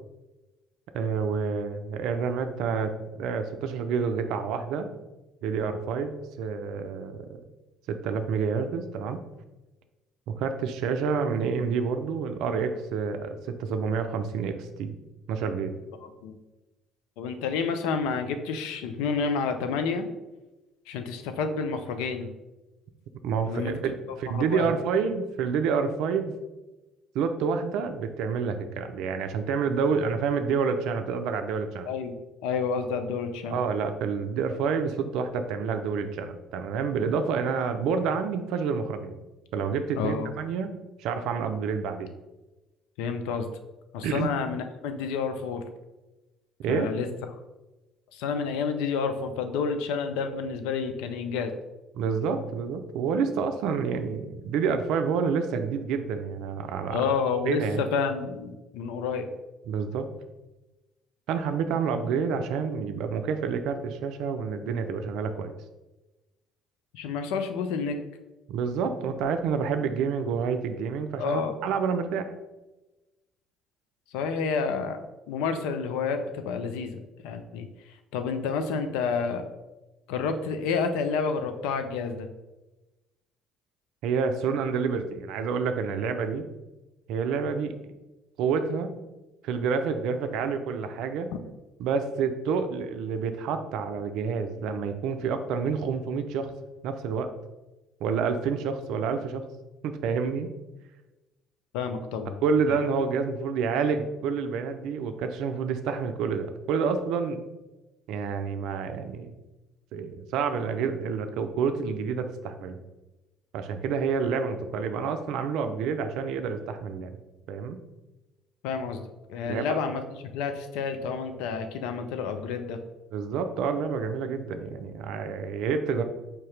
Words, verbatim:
آه، والرامات بتاعت آه، ستاشر جيجا قطعة واحدة، دي دي ار خمسة، ستة آلاف ميجا هرتز تمام. وكارت الشاشة من اي ام دي برضو الار اكس ستة سبعمية وخمسين اكس تي اتناشر جيجا. طب انت ليه مثلا ما جبتش اتنين رام على تمانية عشان تستفاد بالمخرجين؟ ما هو بدل ما في في تجيب في الدي مخرج دي ار واحد. خمسة في الدي دي ار خمسة سلوت واحدة بتعمل لك الكلام ده، يعني عشان تعمل الدول انا فاهم الدول تشانل بتقدر على الدول تشانل. ايوه ايوه، قصدي على الدول اه تشانل. لا، في الدي ار خمسة سلوت واحدة بتعمل لك دول تشانل تمام، بالاضافة ان انا البورد عندي ما فيهاش غير مخرجين، فلو جبت اتنين اه، تمانية مش عارف اعمل ابجريد بعدين. فهمت قصدك. اصل انا من ايام الدي دي ار اربعة ايه فلسه. اصل انا من ايام الدي دي ار اربعة، فالدول تشانل ده بالنسبه لي كان انجاز. بالظبط بالظبط، هو لسه اصلا يعني دي دي ار خمسة هو اللي لسه جديد جدا يعني على على اه، علينا ولسه يعني. فاهم من قريب. بالظبط. انا حبيت اعمل ابجريد عشان يبقى مكافئ لكارت الشاشه وان الدنيا تبقى شغاله كويس. عشان ما يحصلش بوث النك. بالظبط، وانت عارف ان انا بحب الجيمنج وهوايه الجيمنج، فعشان اه العب انا مرتاح. صحيح، هي ممارسة للهوايات بتبقى لذيذة يعني. طب انت مثلا انت جربت ايه اتقل لعبة جربتها على الجهاز ده؟ هي ثرون اند ليبرتي، انا عايز اقول لك ان اللعبه دي هي اللعبه دي قوتها في الجرافيك، جرافيك عالي كل حاجه، بس التقل اللي بيتحط على الجهاز لما يكون في اكتر من خمسمية شخص في نفس الوقت، ولا ألفين شخص ولا ألف شخص فاهمني؟ فاهمك طبعا. كل ده ان هو الجهاز المفروض يعالج كل البيانات دي، والكارت الشاشه المفروض يستحمل كل ده، كل ده اصلا يعني ما يعني صعب الاجهزه الكروت الجديده تستحمله. عشان كده هي اللعبه متطلبه، انا اصلا عامله ابجريد عشان يقدر يستحمل اللعبه، فاهم؟ فاهم قصدك. اللعبة اللعبه عامة شكلها تستاهل طالما انت اكيد عملت لها الابجريد ده. بالظبط، اه اللعبه جميله جدا يعني، ع- يا ريت تجرب.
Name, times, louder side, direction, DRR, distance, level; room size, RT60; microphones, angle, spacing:
voice 1, 0.9-2.9 3.2-4.9 5.4-6.1 6.4-7.3 7.9-9.2 10.3-14.9 15.3-15.7 23.2-26.4 27.1-31.9 33.5-39.2 39.5-40.7 41.0-42.1 44.0-44.3 46.6-46.9 51.9-57.0 57.5-57.8 59.7-60.1 61.3-65.5 68.5-72.3 84.0-86.5 87.1-87.7 88.4-88.9 89.4-91.3 91.8-96.5 96.8-97.3 98.0-99.4 99.8-100.5 102.4-107.4 108.1-109.3 109.9-112.8 113.5-117.2 117.5-117.8 119.5-119.8 123.1-126.0, right 6 dB, 70° right, 8 dB, 0.4 m, -28 dB
voice 2, 16.0-16.4 17.2-20.1 20.9-22.3 23.4-23.7 24.3-24.7 31.9-32.1 32.4-33.6 40.0-40.3 43.0-43.5 43.9-45.6 46.7-47.1 48.1-51.5 56.9-59.3 66.9-68.0 71.2-71.6 74.1-77.7 78.1-79.5 80.1-82.3 101.7-102.4 118.6-119.0 119.3-120.0 120.3-122.8, left 5 dB, 75° left, 7 dB, 0.4 m, -29 dB
4.5 x 2.8 x 3.2 m, 1.1 s
hypercardioid pair, 60°, 0 cm